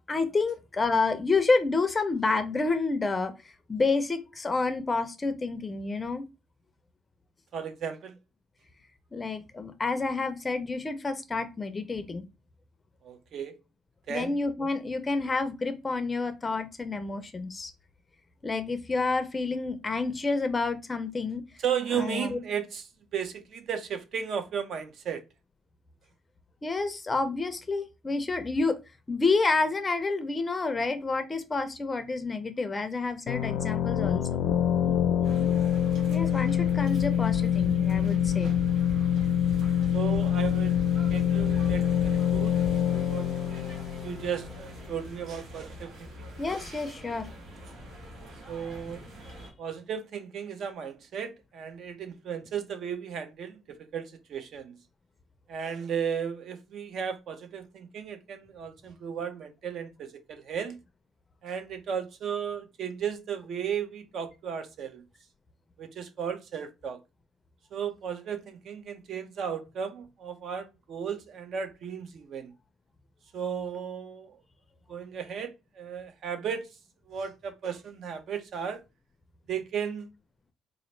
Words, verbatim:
I think uh, you should do some background uh, basics on positive thinking, you know. For example, Like, as I have said, you should first start meditating. okay, Then then you can you can have grip on your thoughts and emotions. Like if you are feeling anxious about something, so you uh, mean it's basically the shifting of your mindset. yes, obviously we should you we as an adult we know right what is positive, what is negative. As I have said examples also. Yes, one should consider positive thinking, I would say. So I will. Can you let me conclude what you just told me about positive thinking? Yes, yes, sure. So, positive thinking is a mindset and it influences the way we handle difficult situations. And uh, if we have positive thinking, it can also improve our mental and physical health. And it also changes the way we talk to ourselves, which is called self talk. So, positive thinking can change the outcome of our goals and our dreams, even. So, going ahead, uh, habits, what a person's habits are, they can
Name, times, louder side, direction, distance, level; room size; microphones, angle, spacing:
voice 1, 0.1-6.2 9.1-12.2 14.1-17.7 18.4-21.4 21.9-22.4 26.6-28.8 29.1-34.3 36.1-38.5 46.4-47.3, left 3 dB, 20° left, 0.5 m, -29 dB
voice 2, 7.5-8.2 13.0-13.6 14.1-14.3 21.6-22.8 23.1-25.2 35.2-35.4 39.9-40.8 41.1-43.7 44.0-46.3 48.5-49.0 49.6-54.7 55.5-60.8 61.4-65.0 65.8-67.0 67.7-72.5 73.3-74.4 74.9-75.5 75.8-76.7 77.1-78.8 79.5-80.1, right 7 dB, 55° right, 0.6 m, -35 dB
sound 1, 33.3-44.8, left 9 dB, 80° left, 0.5 m, -25 dB
sound 2, 35.2-49.5, equal, 80° right, 1.9 m, -44 dB
3.9 x 2.5 x 3.2 m
cardioid pair, 155°, 0 cm